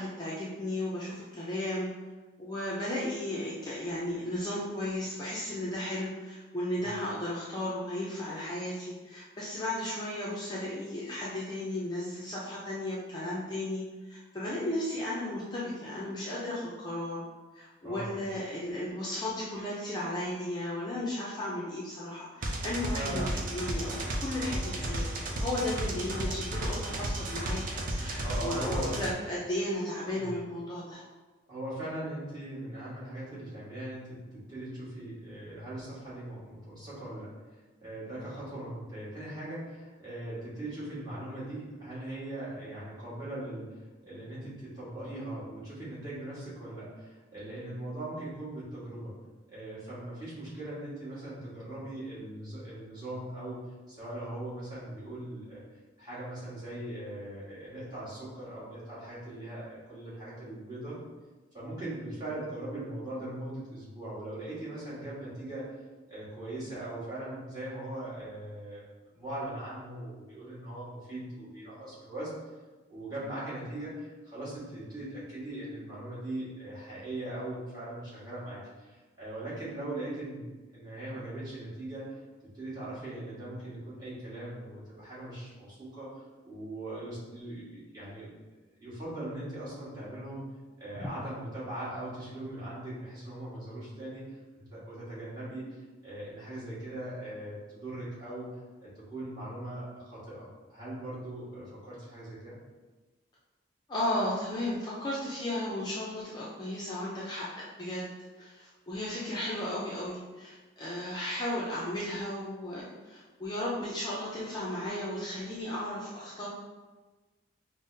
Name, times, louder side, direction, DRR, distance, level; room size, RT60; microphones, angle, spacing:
voice 1, 0.0-1.9 2.4-17.2 17.5-27.6 27.9-31.0 91.0-91.1 103.9-108.0 108.4-116.5, left 1 dB, 20° left, -6 dB, 0.4 m, -35 dB
sound 1, 22.4-29.1, right 1 dB, 45° right, 0.4 m, -33 dB
voice 2, 22.9-23.4 24.6-24.8 28.2-29.1 30.1-30.3 31.5-37.3 37.8-49.1 49.5-55.6 56.0-61.0 61.5-65.7 66.1-68.8 69.1-72.3 72.9-80.5 80.7-82.2 82.5-88.3 88.8-102.6, right 1 dB, 20° right, -10 dB, 1.4 m, -40 dB
5.3 x 2.0 x 2.6 m, 1.3 s
head